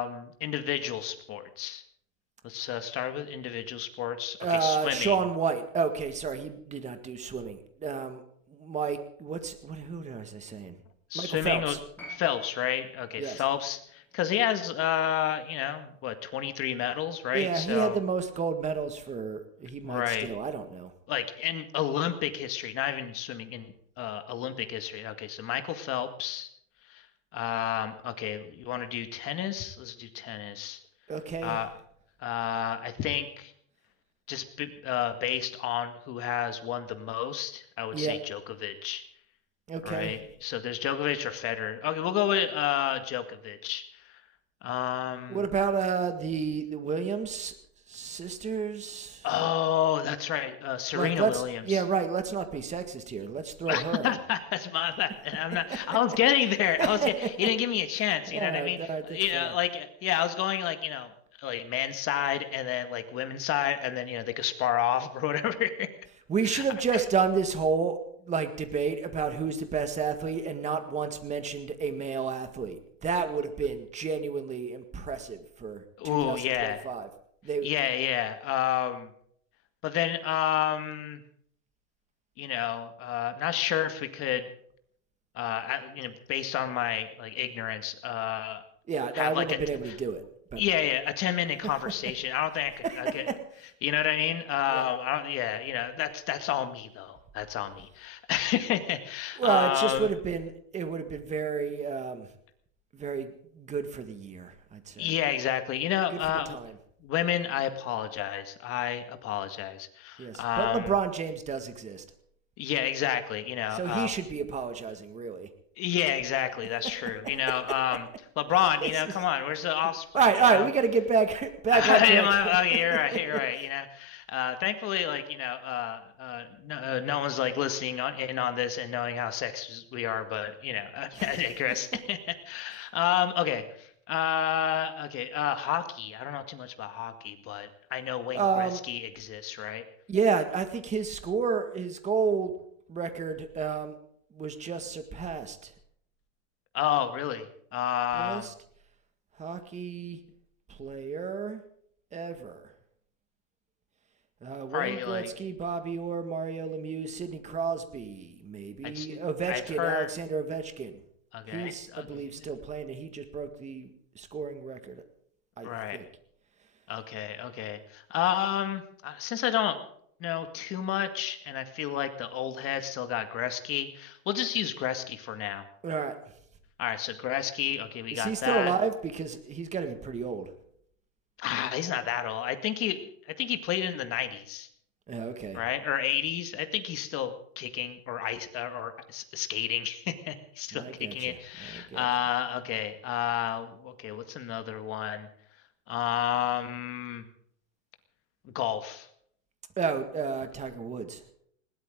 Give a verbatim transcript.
um, individual sports. Let's uh, start with individual sports. Okay, uh, swimming. Shaun White. Okay, sorry, he did not do swimming. Um, Mike, what's what? Who was I saying? Michael swimming Phelps. Phelps, right? Okay, yes. Phelps, because he has, uh, you know, what, twenty-three medals, right? Yeah, so, he had the most gold medals for. He might right. still. I don't know. Like in Olympic history, not even swimming in uh, Olympic history. Okay, so Michael Phelps. Um, okay, you want to do tennis? Let's do tennis. Okay. Uh, uh, I think just uh, based on who has won the most, I would yeah. say Djokovic. Okay. Right. So there's Djokovic or Federer. Okay, we'll go with uh, Djokovic. Um, what about uh, the the Williams sisters? Oh, that's right, uh, Serena like, Williams. Yeah, right. Let's not be sexist here. Let's throw her. That's my. I'm not. I was getting there. I was. Getting, you didn't give me a chance. You know yeah, what I mean? That, you know, fair. like yeah, I was going like you know. like men's side and then like women's side, and then you know they could spar off or whatever. We should have just done this whole like debate about who's the best athlete and not once mentioned a male athlete. That would have been genuinely impressive for twenty twenty-five. Ooh, yeah. They, yeah, yeah. Um, but then, um, you know, uh, not sure if we could, uh, you know, based on my like ignorance, uh, yeah, I wouldn't like have been able to do it. But. Yeah, yeah, a ten minute conversation. I don't think I could, I could. You know what I mean? Um, yeah. I don't, yeah, you know, that's that's all me though. That's all me. Well, um, it just would have been. It would have been very, um, very good for the year. I'd say. Yeah, exactly. You know, uh, women. I apologize. I apologize. Yes, but um, LeBron James does exist. Yeah, exactly. You know, so he um, should be apologizing, really. Yeah, exactly. That's true. You know, um, LeBron. You know, come on. Where's the offspring? All right, all right. We got to get back back on track. Okay, you're right. You're right. You know, uh, thankfully, like you know, uh, uh, no, uh, no one's like listening on, in on this and knowing how sexist we are. But you know, I digress. um, okay. Uh, okay. Uh, hockey. I don't know too much about hockey, but I know Wayne um, Gretzky exists, right? Yeah, I think his score, his goal record. Um, was just surpassed. Oh, really? Uh, Best hockey player ever. Uh, Wayne Gretzky, like... Bobby Orr, Mario Lemieux, Sidney Crosby, maybe. I've, Ovechkin, I've heard... Alexander Ovechkin. Okay. He's, I believe, still playing, and he just broke the scoring record, I right. think. Okay, okay. Um, since I don't know too much, and I feel like the old heads still got Gretzky, we'll just use Gretzky for now. All right. All right, so Gretzky, okay, we Is got that. Is he still alive? Because he's got to be pretty old. Ah, he's not that old. I think he I think he played in the nineties. Yeah, okay. Right? Or eighties. I think he's still kicking or ice uh, or skating. He's still I kicking it. Uh, okay. Uh, okay, what's another one? Um, golf. Oh, uh, Tiger Woods.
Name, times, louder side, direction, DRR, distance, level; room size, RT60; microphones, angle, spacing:
voice 1, 0.0-1.8 2.4-5.2 11.1-11.8 12.1-18.0 19.8-20.3 21.1-26.5 26.9-27.0 27.3-30.8 31.4-31.7 32.2-33.5 34.3-39.0 39.8-43.8 44.6-45.4 49.2-51.8 53.7-61.1 61.4-65.9 66.4-66.6 66.9-67.0 76.0-76.9 77.6-79.1 79.8-81.2 82.4-84.5 85.4-88.6 89.1-89.6 89.9-90.0 90.6-93.3 93.8-100.1 105.0-106.6 107.0-110.9 112.6-114.1 115.8-118.1 118.4-120.7 121.7-132.2 132.5-139.8 146.7-148.5 154.7-155.3 158.8-159.2 159.5-160.1 161.3-162.5 165.6-166.0 166.9-169.8 170.2-175.6 176.8-178.7 181.4-183.1 183.4-184.7 185.5-190.8 191.1-195.3 195.9-197.2 198.4-199.1, left 11 dB, 35° left, 9 dB, 2.0 m, -30 dB
voice 2, 4.4-8.2 8.5-10.7 11.1-11.8 13.2-13.4 17.3-20.9 31.1-31.6 37.9-38.2 39.7-40.1 45.3-47.5 47.9-49.3 50.9-54.1 56.8-57.1 57.4-57.5 58.3-59.5 66.3-68.0 68.3-77.1 77.4-77.7 88.9-90.2 90.5-90.6 92.8-93.0 93.3-93.4 94.7-94.9 99.4-102.3 102.9-103.3 103.6-105.1 106.1-106.7 110.2-112.0 113.7-115.5 118.8-118.9 120.1-122.6 131.2-131.3 138.3-138.8 140.1-142.5 142.9-143.9 144.3-145.7 148.1-148.5 149.4-150.2 150.8-151.6 152.1-152.7 154.4-161.0 161.5-163.9 164.2-165.0 165.6-166.0 175.8-176.1 178.1-180.5 185.1-185.6 190.7-191.4 191.7-192.1 199.8-201.2, right 6 dB, 15° right, 9 dB, 1.9 m, -30 dB
sound 1, 12.0-16.1 17.3-17.4, left 1 dB, 5° left, 7.5 m, -50 dB
20.5 x 18.0 x 3.8 m, 0.65 s
supercardioid pair, 140°, 40 cm